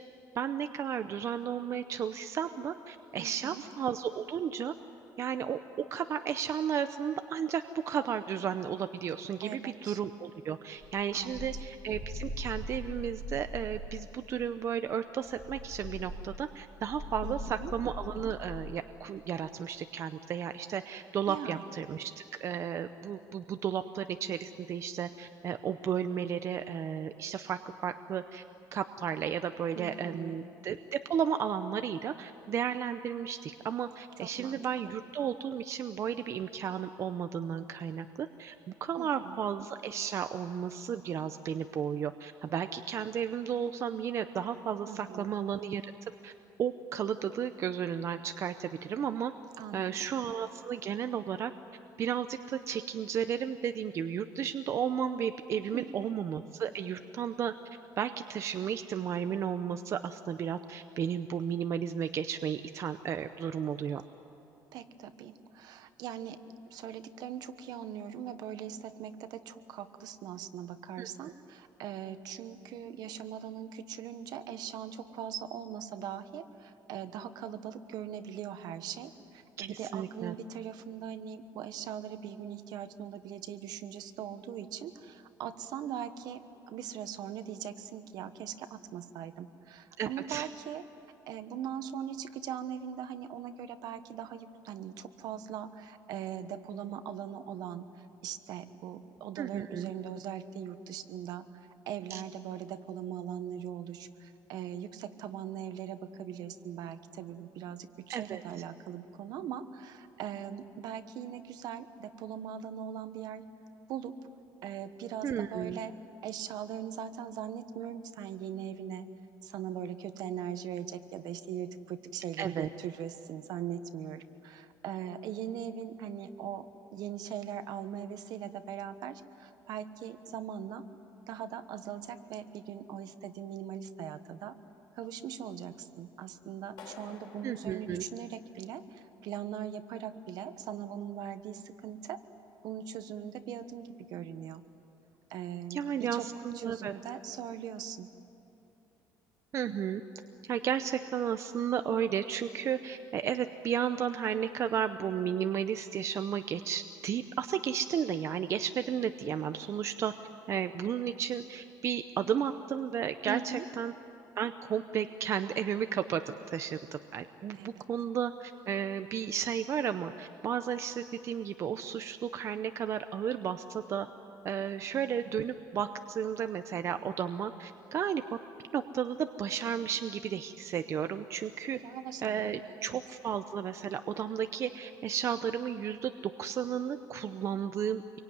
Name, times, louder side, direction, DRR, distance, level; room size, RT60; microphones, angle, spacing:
voice 1, 0.3-4.7 5.2-28.4 28.7-38.5 38.8-45.8 46.2-46.3 46.6-49.3 49.7-51.5 52.0-57.5 58.0-64.0 71.0-71.1 79.6-80.3 90.0-90.5 99.4-99.9 102.1-102.2 108.1-108.4 115.2-115.8 122.4-122.7 137.4-138.0 145.7-146.9 149.5-150.0 150.4-160.1 160.5-163.9 164.4-166.2 166.5-174.1 174.4-178.4 178.7-181.8 182.2-186.1 186.4-188.2, right 8 dB, 40° right, 9 dB, 0.7 m, -33 dB
voice 2, 3.2-3.6 9.4-10.0 11.1-11.5 17.2-17.7 21.3-21.6 29.7-30.3 34.2-34.9 39.0-39.4 44.9-45.3 49.6-50.1 55.7-56.1 64.7-66.4 66.7-90.8 91.3-113.4 113.9-114.1 114.6-115.9 116.2-119.1 119.4-130.9 131.3-134.5 134.9-142.2 142.6-144.6 145.3-146.3 146.5-148.1 163.3-163.7 167.5-167.8 174.6-174.7 181.8-182.9, right 9 dB, 65° right, 10 dB, 1.3 m, -41 dB
sound 1, 10.8-14.0 15.2-18.7, left 1 dB, 10° right, 3.3 m, -41 dB
Clapping, 136.8-138.8, left 5 dB, 80° left, 5.6 m, -52 dB
27.0 x 23.5 x 9.4 m, 2.9 s
cardioid pair, 155°, 7 cm